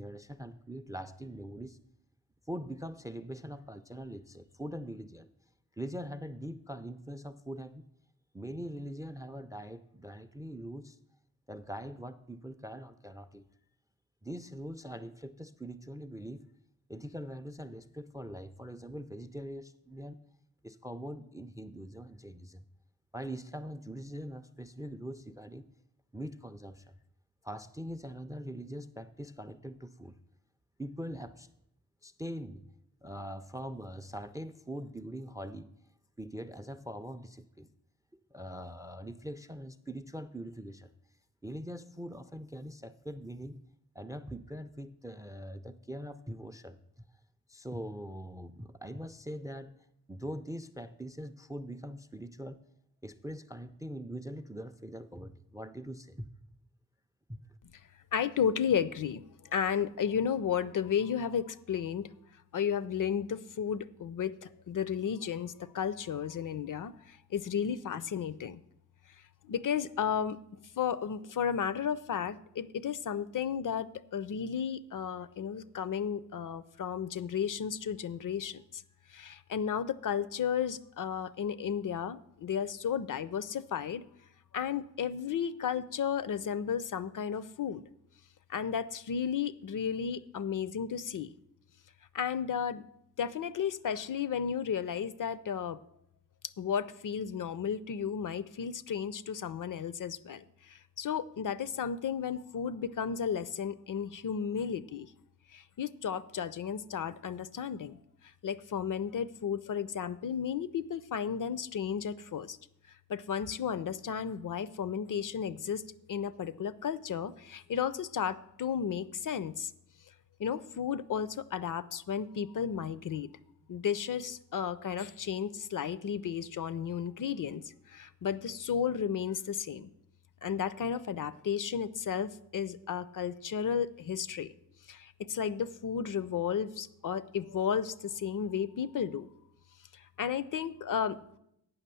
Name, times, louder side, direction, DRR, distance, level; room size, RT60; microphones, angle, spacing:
voice 1, 0.0-1.8 2.5-5.3 5.8-7.8 8.3-11.0 11.5-13.5 14.2-16.5 16.9-20.2 20.6-22.6 23.1-25.6 26.1-27.0 27.4-30.2 30.8-31.5 32.0-32.7 33.0-35.7 36.2-37.7 38.3-40.9 41.4-43.6 43.9-46.8 47.5-49.8 50.1-52.6 53.0-56.3 57.3-57.4, equal, 10° right, 13 dB, 0.3 m, -42 dB
voice 2, 58.1-62.1 62.5-68.6 69.4-70.4 70.8-78.8 79.1-84.0 84.5-87.8 88.5-91.3 92.1-92.9 93.2-95.8 96.6-105.1 105.5-108.0 108.4-112.6 113.1-119.7 120.4-123.3 123.7-129.9 130.4-134.5 134.9-139.3 139.9-141.2, left 7 dB, 55° left, 16 dB, 0.5 m, -33 dB
8.6 x 5.9 x 6.8 m, 0.76 s
wide cardioid pair, 80°, 40 cm